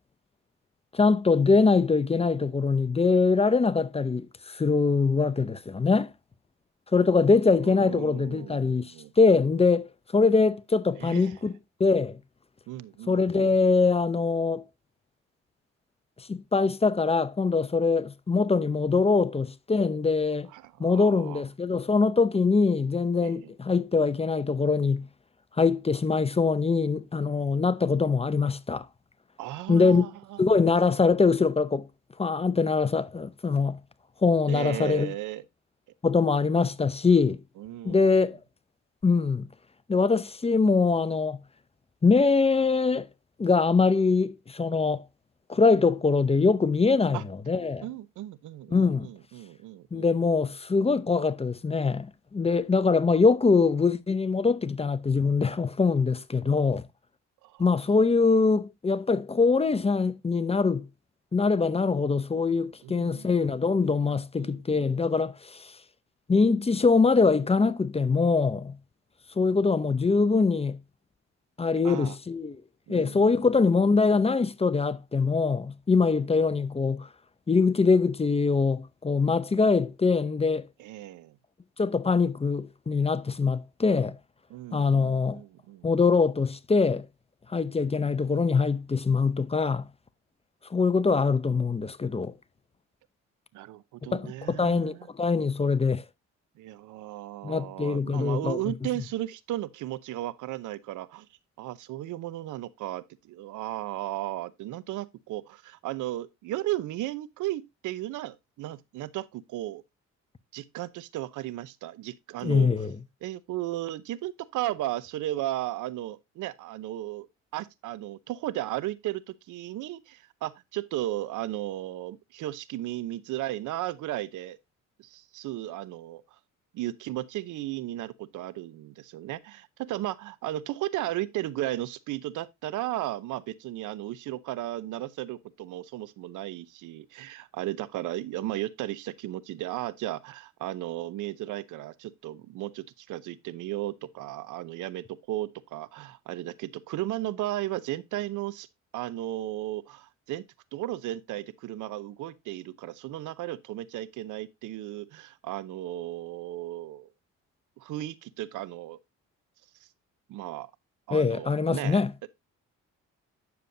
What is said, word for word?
ちゃんと出ないといけないところに出られなかったりするわけですよね。それとか出ちゃいけないところで出たりして、で、それでちょっとパニックって、うんそれであの失敗したから今度はそれ元に戻ろうとしてんで戻るんですけど、その時に全然入ってはいけないところに入ってしまいそうにあのなったこともありました。で、すごい鳴らされて、後ろからこう、ファーンって鳴らさ、その本を鳴らされるえこともありましたし、ー、うん。で、うん。で、私もあの目があまりその暗いところでよく見えないあ、ので、うんうんうんううんうんん。うんで、もうすごい怖かったですね。で、だからまあよく無事に戻ってきたなって自分で思うんですけど、まあそういうやっぱり高齢者になる、なればなるほどそういう危険性がどんどん増してきて、だから認知症まではいかなくてもそういうことはもう十分にあり得るあ、し、えそういうことに問題がない人であっても今言ったようにこう入り口出口をこう間違えてでえちょっとパニックになってしまってー、うんあうんうのんうん戻ろうとして入っちゃいけないところに入ってしまうとかそういうことはあると思うんですけど、なるほど答えにね。答えにそれでいやなっていー、るかあ、まあ、どうかはう運分かりません。転する人の気持ちがわからないから、ああ、そういうものなのかって、ああ、って、なんとなくこう、あの、夜見えにくいっていうのは、な、なんとなくこう、実感として分かりました。実あの、えええーこう自分とかは、それは、あの、ね、あの、あ、あの、徒歩で歩いてる時に、あ、ちょっと、あの、標識見、見づらいな、ぐらいで、す、あの、いう気持ちになることはあるんですよね。ただ、まあ、あの、徒歩で歩いてるぐらいのスピードだったら、まあ別に、あの、後ろから鳴らせることもそもそもないし、あれだから、いやまあ、ゆったりした気持ちで、ああ、じゃあ、あの、見えづらいから、ちょっと、もうちょっと近づいてみようとか、あの、やめとこうとか、あれだけど、車の場合は全体のス、あの、全道路全体で車が動いているから、その流れを止めちゃいけないっていう、あの、雰囲気というか、あの、まあ、あええありの、ますね。ね、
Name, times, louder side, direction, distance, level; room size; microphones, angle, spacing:
voice 1, 0.9-6.1 6.9-9.9 10.1-12.2 13.1-14.6 16.3-20.5 20.8-25.0 25.6-28.9 29.7-30.1 30.4-31.9 32.2-33.8 34.2-35.1 36.0-37.4 37.8-38.4 39.0-39.5 39.9-41.4 42.0-43.1 43.4-45.0 45.5-47.8 48.7-49.1 49.9-56.8 57.6-60.9 61.3-65.7 66.3-68.8 69.4-70.8 71.6-72.6 72.9-77.1 77.5-80.7 81.8-84.2 84.7-85.4 85.8-87.1 87.5-89.9 90.7-92.3 94.0-96.0 97.4-98.7 112.4-113.0 161.1-162.1, left 4 dB, 20° left, 0.7 m, -23 dB
voice 2, 7.6-9.1 11.0-11.3 12.7-13.5 20.5-21.4 23.2-23.5 29.4-30.4 34.5-35.4 37.6-38.2 47.1-47.2 47.8-50.1 57.4-57.6 62.8-64.9 71.8-72.2 72.9-73.5 75.9-76.2 80.8-81.4 84.5-85.9 93.5-95.0 96.6-101.3 101.6-109.8 110.5-112.7 113.2-117.3 117.5-124.6 125.0-126.2 126.7-148.7 148.9-150.4 150.7-157.1 157.8-159.0 160.3-160.7 161.1-162.3, right 15 dB, 85° right, 0.7 m, -35 dB
9.4 x 6.8 x 2.7 m
cardioid pair, 90°, 30 cm